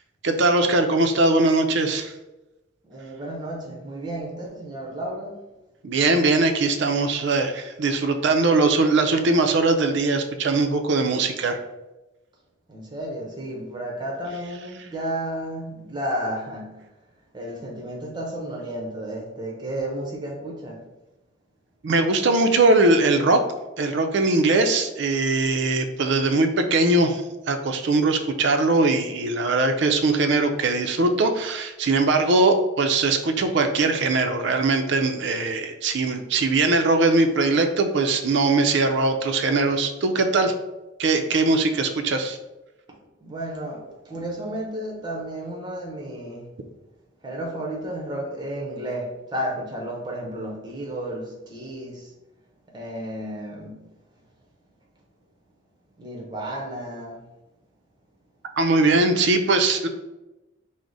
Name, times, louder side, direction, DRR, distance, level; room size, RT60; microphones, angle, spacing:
voice 1, 0.2-2.1 5.8-11.6 21.8-23.4 23.8-27.2 27.5-40.5 41.0-42.4 58.6-59.9, right 3 dB, 60° right, 6 dB, 0.4 m, -21 dB
voice 2, 2.8-5.4 12.7-16.8 17.3-20.8 42.9-46.5 47.2-52.1 52.7-53.8 56.0-57.2, right 1 dB, 20° right, -1 dB, 0.8 m, -32 dB
4.7 x 2.1 x 3.9 m, 1.0 s
head